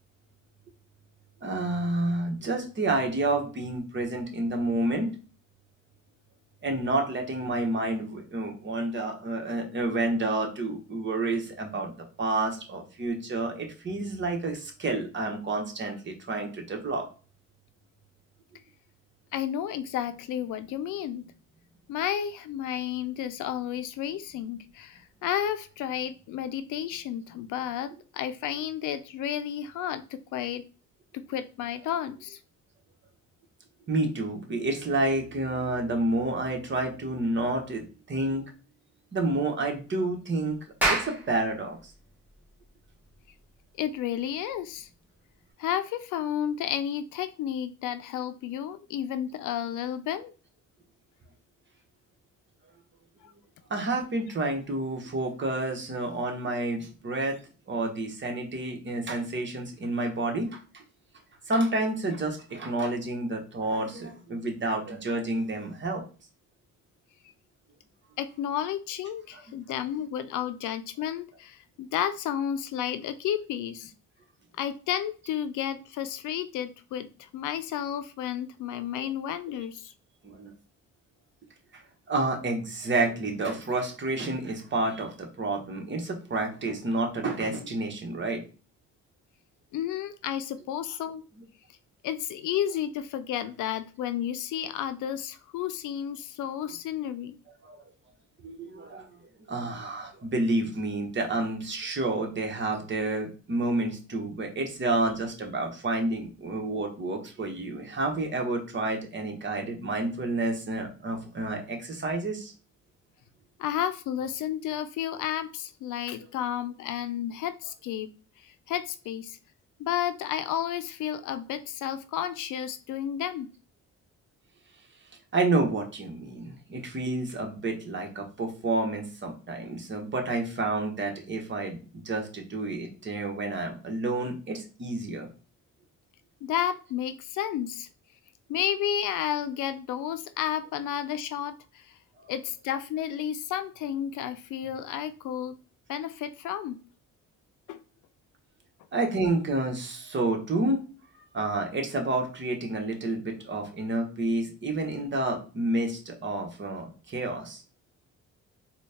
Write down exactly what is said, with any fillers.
Uh, just the idea of being present in the moment and not letting my mind w- wander, uh, uh, wander to worries about the past or future. It feels like a skill I'm constantly trying to develop. I know exactly what you mean. My mind is always racing. I have tried meditation, but I find it really hard to quit to quit my thoughts. Me too. It's like uh, the more I try to not think, the more I do think. It's a paradox. It really is. Have you found any technique that help you even a little bit? I have been trying to focus uh, on my breath or the sanity uh, sensations in my body. Sometimes uh, just acknowledging the thoughts without judging them helps. Acknowledging them without judgment, that sounds like a key piece. I tend to get frustrated with myself when my mind wanders. Uh, exactly. The frustration is part of the problem. It's a practice, not a destination, right? Mhm, I suppose so. It's easy to forget that when you see others who seem so scenery. Ah, believe me, the- I'm sure they have their moments too, but it's uh, just about finding uh, what works for you. Have you ever tried any guided mindfulness uh, of, uh, exercises? I have listened to a few apps like Calm and Headscape, Headspace, but I always feel a bit self-conscious doing them. I know what you mean. It feels a bit like a performance sometimes, uh, but I found that if I just do it uh, when I'm alone, it's easier. That makes sense. Maybe I'll get those app another shot. It's definitely something I feel I could benefit from. I think uh, so too. Uh, it's about creating a little bit of inner peace even in the midst of uh, chaos.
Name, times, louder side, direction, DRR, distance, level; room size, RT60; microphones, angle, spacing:
voice 1, 1.4-5.1 6.6-11.9 12.2-17.1 33.9-38.4 39.1-40.6 40.9-41.8 53.7-57.4 57.7-60.8 61.5-66.0 69.3-69.6 79.0-79.1 80.2-80.5 82.1-88.4 90.9-91.0 91.4-91.5 97.6-97.8 98.4-99.1 99.5-112.5 125.3-131.8 132.0-135.3 148.9-150.8 151.3-157.6, right 2 dB, 40° right, 3 dB, 1.2 m, -29 dB
voice 2, 19.3-21.2 21.9-30.6 31.1-32.4 43.8-44.9 45.6-50.3 53.2-53.3 68.2-73.9 74.6-77.1 77.3-79.9 89.7-91.2 92.0-97.4 113.6-118.1 118.4-119.4 119.8-123.5 136.4-137.9 138.5-141.9 142.3-145.6 145.9-146.8 147.7-147.8, left 10 dB, 80° left, 11 dB, 0.5 m, -32 dB
Clapping, 40.6-45.5, right 2 dB, 5° right, 1.7 m, -33 dB
4.0 x 2.4 x 3.4 m, 0.36 s
cardioid pair, 90°, 30 cm